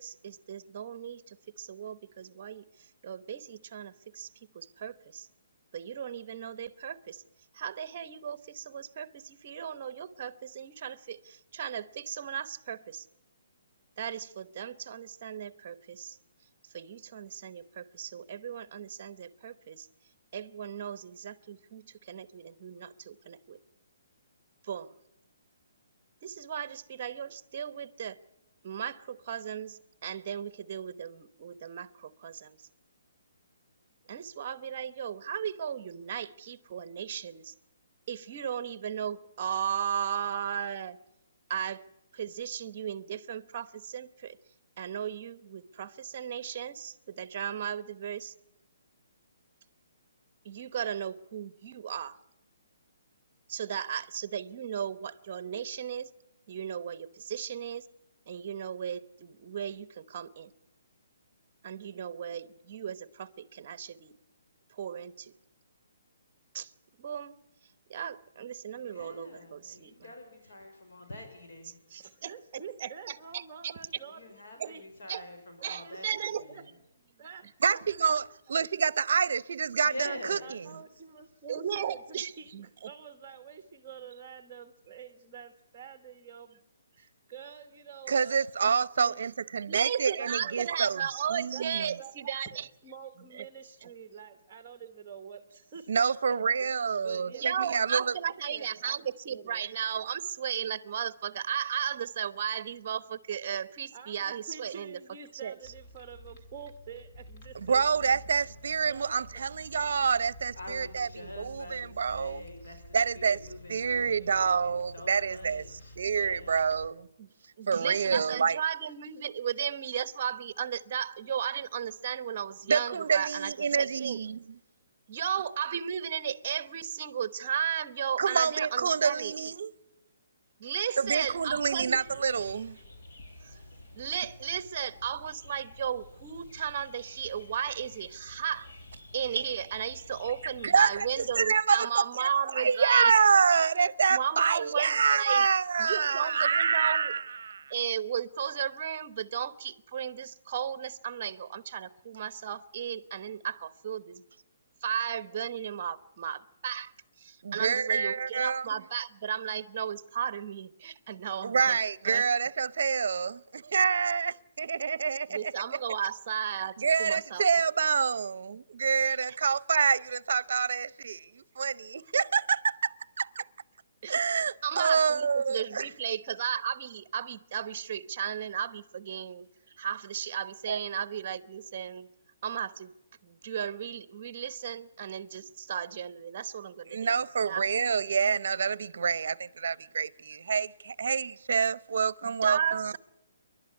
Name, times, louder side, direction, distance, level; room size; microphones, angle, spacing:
voice 1, 0.0-5.3 5.7-7.2 7.5-13.1 14.0-16.2 16.7-19.9 20.3-23.6 24.6-24.9 26.2-28.2 28.6-32.6 34.1-37.5 38.1-41.0 41.5-41.8 42.1-44.4 44.8-48.3 50.4-52.2 53.5-56.1 56.5-57.9 58.3-60.5 61.6-64.1 64.7-65.3 66.5-66.7 67.0-67.3 67.9-69.9 71.9-73.7 74.6-74.7 75.1-75.3 75.6-76.4 81.5-82.9 89.6-92.7 93.3-93.4 97.3-105.0 105.4-105.5 117.2-124.2 125.1-129.4 130.6-132.0 133.4-133.6 133.9-138.7 139.1-143.1 144.1-145.5 145.8-147.1 147.7-154.2 154.8-161.8 162.0-162.2 165.3-167.4 174.0-174.2 174.6-179.5 179.8-182.1 182.4-182.9 183.2-187.2 187.5-187.7 192.2-193.0, right 8 dB, 35° right, 1.0 m, -35 dB
voice 2, 68.8-71.8 74.0-76.7 79.7-80.7 110.5-116.8, left 1 dB, 90° left, 5.2 m, -45 dB
voice 3, 72.0-74.8 75.6-76.6 77.2-78.2 80.4-86.6 87.0-88.7 89.0-89.2 90.2-90.6 91.5-95.9 96.3-99.0 99.3-99.6 103.9-107.9 108.7-109.4 142.3-142.6 142.8-142.9, right 7 dB, 15° right, 1.4 m, -48 dB
voice 4, 77.6-78.2 78.5-80.4 88.1-91.0 91.3-91.8 95.9-98.2 107.7-111.1 111.4-112.4 112.9-113.4 113.7-115.6 116.0-117.1 117.7-118.6 122.7-124.4 128.2-129.7 131.0-132.8 139.3-139.4 140.6-142.3 142.6-147.7 157.4-158.6 161.4-165.4 166.8-173.5 174.1-175.9 180.7-180.8 186.9-193.0, right 6 dB, 60° right, 0.7 m, -27 dB
sound 1, 105.6-116.9, left 1 dB, 25° left, 2.2 m, -50 dB
sound 2, 131.0-141.5, left 1 dB, 60° left, 6.4 m, -51 dB
29.0 x 12.0 x 9.7 m
hypercardioid pair, 170°, 0 cm